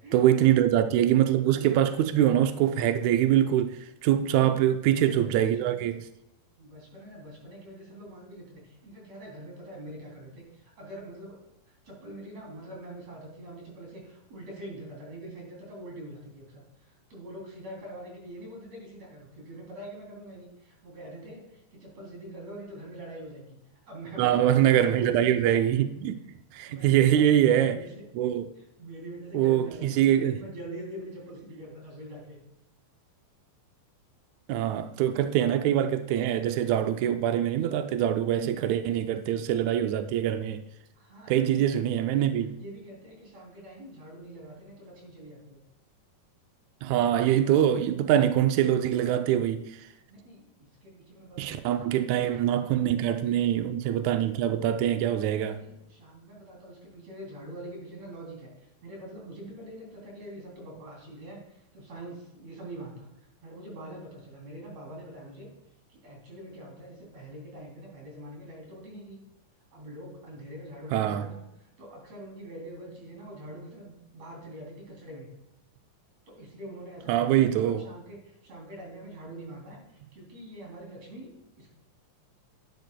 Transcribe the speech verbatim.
तो वो इतनी डर जाती है कि मतलब उसके पास कुछ भी होना उसको फेंक देगी बिल्कुल, चुपचाप पीछे छुप जाएगी जाके। बचपन में ना, बचपने की वजह से लोग मान भी लेते थे। इनफैक्ट याद है घर में, पता है मेरे क्या करते थे, अगर मतलब चप्पल मेरी ना, मतलब मैं हमेशा आदत थी ना अपनी चप्पल ऐसे उल्टे फेंक देता था, कहीं भी फेंक देता था वो उल्टी हो जाती थी अक्सर। तो वो लोग सीधा करवाने के लिए ये नहीं बोलते थे कि सीधा करो, क्योंकि उन्हें पता है कि मैं करूंगा ही नहीं। वो कह देते कि चप्पल सीधी कर दो नहीं तो घर में लड़ाई हो जाएगी। अब मैं हाँ, बचपन में वरना घर में मैं लड़ाई हो जाएगी। ये यही है। मेरी वजह से वो मेरी वजह से वो घर में लड़ाई किसी, होती थी, इसलिए मैं जल्दी जल्दी अपनी चप्पल सीधी करता था फिर जाके। हाँ तो करते हैं ना, कई बार करते हैं, जैसे झाड़ू के बारे में नहीं बताते, झाड़ू को ऐसे खड़े नहीं करते, उससे लड़ाई हो जाती है घर में। हाँ कई चीजें सुनी है मैंने भी। ये भी कहते हैं कि शाम के टाइम झाड़ू नहीं लगाते नहीं तो लक्ष्मी चली आती है। हाँ यही तो, ये पता नहीं कौन से लॉजिक लगाते हैं भाई। नहीं नहीं, इसके पीछे मैं बताऊँ क्या शाम के टाइम नाखून नहीं काटने, उनसे पता नहीं क्या बताते हैं, क्या हो जाएगा। नहीं शाम मैं बताता हूँ इसके पीछे, झाड़ू वाले के पीछे ना लॉजिक है। मेरे मतलब मुझे भी पहले ये लगता था कि यार ये सब तो बकवास चीजें हैं, तो साइंस ये सब नहीं मानता। बट मुझे बाद में पता चला, मेरे ना बाबा ने बताया मुझे कि एक्चुअली में क्या होता है, जैसे पहले के टाइम पे ना, पहले जमाने में लाइट तो होती नहीं थी। अब लोग अंधेरे में झाड़ू मारते थे ना, हाँ तो अक्सर उनकी वैल्यूएबल चीजें ना वो झाड़ू के साथ बाहर चली जाती थी कचड़े में। तो इसलिए उन्होंने ऐसा हाँ वही निकाला तो। कि भाई शाम के शाम के टाइम में हमें झाड़ू नहीं मारना है, क्योंकि ये हमारी लक्ष्मी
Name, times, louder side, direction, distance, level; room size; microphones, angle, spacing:
voice 1, 0.1-6.1 24.2-26.2 26.5-27.8 28.1-28.5 29.3-30.4 34.5-40.6 41.3-42.5 46.8-49.9 51.4-55.6 70.9-71.3 77.1-77.8, right 11 dB, 85° right, 1.6 m, -24 dB
voice 2, 4.9-5.9 6.6-11.4 11.8-23.6 23.8-25.3 26.6-27.9 28.6-30.1 30.4-32.4 40.9-41.9 42.6-45.6 50.1-52.9 55.4-58.5 58.8-65.5 65.9-69.2 69.7-75.3 76.3-81.7, right 1 dB, 50° right, 4.1 m, -44 dB
11.5 x 10.5 x 2.2 m
omnidirectional pair, 3.9 m